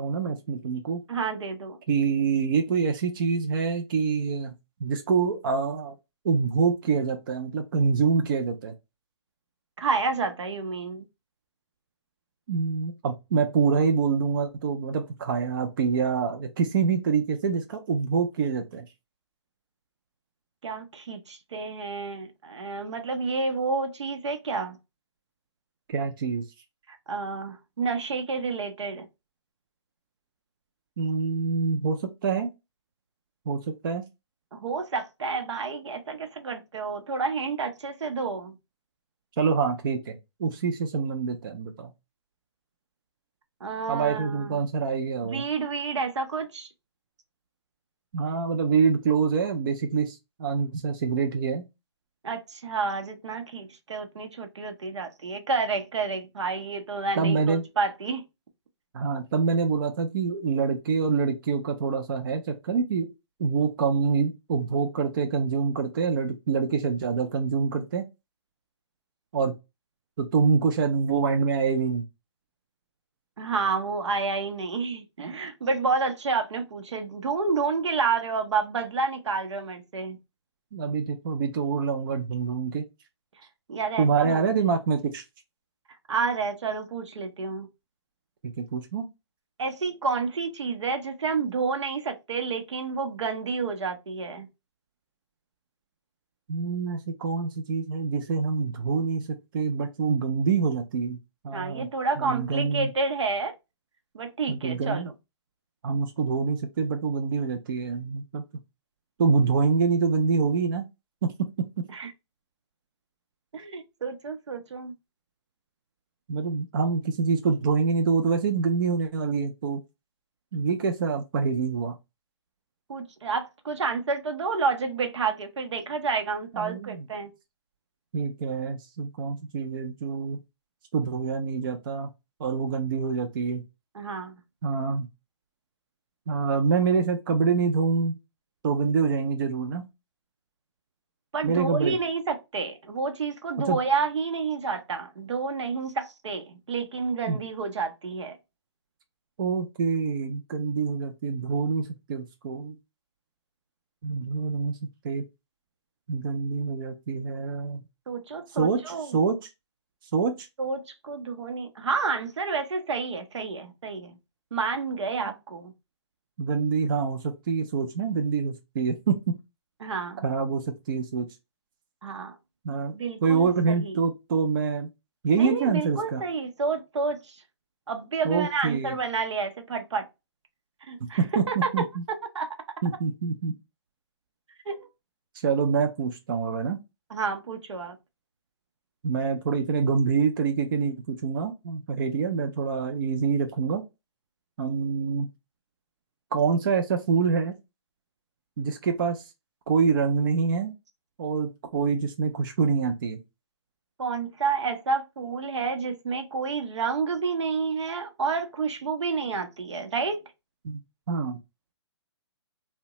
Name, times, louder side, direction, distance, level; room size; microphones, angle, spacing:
voice 1, 0.0-1.0 1.9-4.5 4.8-6.0 6.2-8.7 12.5-18.9 25.9-26.4 31.0-32.5 33.5-34.0 39.4-41.9 43.9-45.4 48.1-51.7 57.2-57.6 58.9-63.1 63.4-68.0 69.3-69.5 70.2-72.0 80.7-82.8 84.0-85.2 88.4-89.1 96.5-101.2 101.4-101.9 102.2-102.9 104.5-105.1 105.8-108.4 109.2-110.8 111.2-111.8 116.3-119.8 120.5-121.9 126.5-127.1 128.1-130.4 130.9-132.1 132.4-133.6 134.6-135.1 136.3-138.2 138.6-139.9 141.4-142.0 143.7-143.8 147.3-147.4 149.4-152.8 154.0-154.8 155.0-155.2 156.1-157.8 158.6-158.8 159.1-159.5 160.1-160.5 166.4-169.4 170.2-171.3 172.6-173.0 173.2-174.9 175.2-176.2 178.2-178.9 181.2-181.4 181.7-182.0 182.8-183.5 185.4-186.8 189.0-193.8 194.6-195.3 196.3-197.5 198.6-199.2 199.7-200.7 201.2-203.2 210.6-210.8 211.1-211.4, right 5 dB, 50° right, 0.4 m, -26 dB
voice 2, 1.1-1.8 9.8-11.0 20.6-24.8 26.9-29.1 34.5-38.6 43.6-44.6 45.2-46.7 52.2-58.2 73.4-80.2 83.7-84.4 86.1-87.7 89.6-94.5 101.5-103.5 104.1-105.0 111.9-112.1 113.5-114.9 122.9-127.3 133.9-134.4 141.3-148.4 158.1-159.2 160.6-164.2 164.5-165.7 169.8-170.2 172.0-172.3 172.9-174.0 175.4-177.4 177.9-180.1 180.8-182.5 184.7-184.9 187.1-188.0 204.0-210.2, right 4 dB, 80° right, 0.7 m, -29 dB
2.7 x 2.1 x 2.8 m
hypercardioid pair, 160°, 15 cm